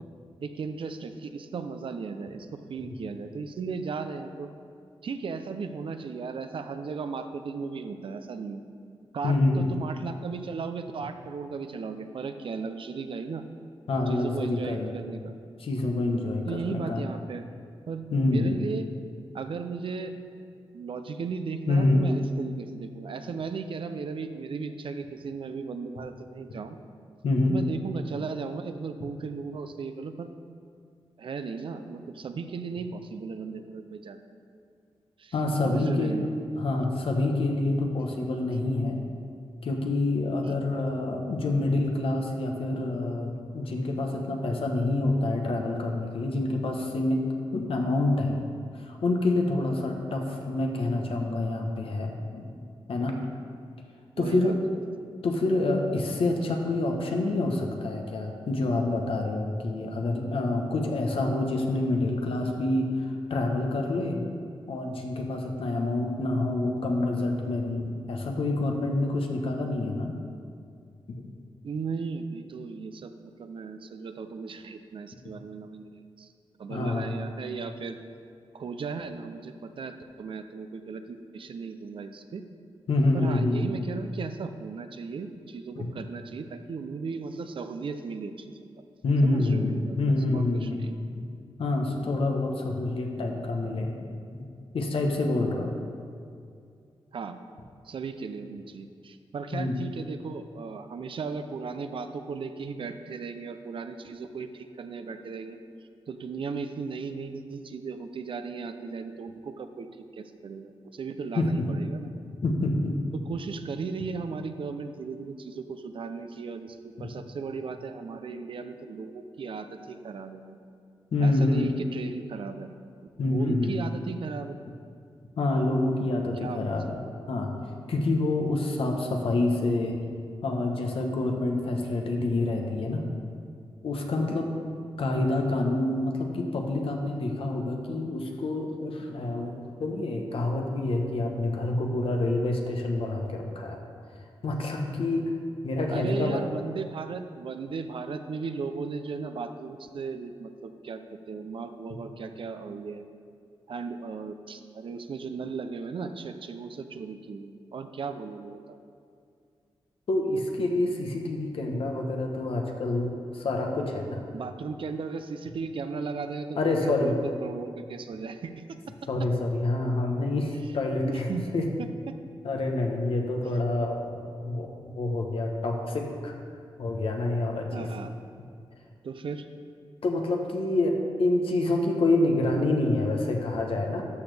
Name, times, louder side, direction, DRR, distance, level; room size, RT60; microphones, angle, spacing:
voice 1, 0.4-4.5 5.0-8.6 9.1-13.4 14.1-15.3 16.5-17.5 17.9-18.9 19.3-20.2 20.7-26.8 27.5-30.3 31.2-34.2 35.2-35.3 35.6-36.3 40.7-40.8 54.2-54.5 71.6-76.3 76.6-78.0 78.5-82.4 83.1-88.6 89.2-90.0 90.3-90.9 97.1-97.4 97.8-105.6 106.1-112.1 113.3-120.6 121.2-122.7 123.2-124.6 126.4-126.7 145.9-153.0 153.7-158.8 164.3-168.6 171.3-171.7 177.7-178.2 179.0-179.5, right 5 dB, 60° right, 8 dB, 0.5 m, -36 dB
voice 2, 9.2-9.8 13.9-14.9 15.6-17.0 18.1-18.6 21.7-22.1 27.2-27.6 35.3-36.2 36.6-39.0 39.6-47.2 47.5-48.4 48.7-52.5 52.9-53.3 54.2-54.6 55.2-64.2 64.7-70.1 71.1-71.3 76.7-77.1 82.9-83.6 85.8-85.9 89.0-90.8 91.6-94.0 94.7-95.7 99.5-99.8 111.3-111.7 112.4-113.0 117.0-117.1 121.1-121.7 123.2-123.7 125.4-127.0 127.3-127.5 127.9-130.0 130.4-133.0 133.8-134.5 135.0-143.8 144.4-145.2 145.6-146.4 151.9-152.0 160.1-164.2 166.6-167.1 169.1-171.7 172.4-176.3 176.8-177.9 180.0-184.0, left 2 dB, 70° left, 2 dB, 1.1 m, -27 dB
12.5 x 6.2 x 3.4 m, 2.3 s
cardioid pair, 80°, 10 cm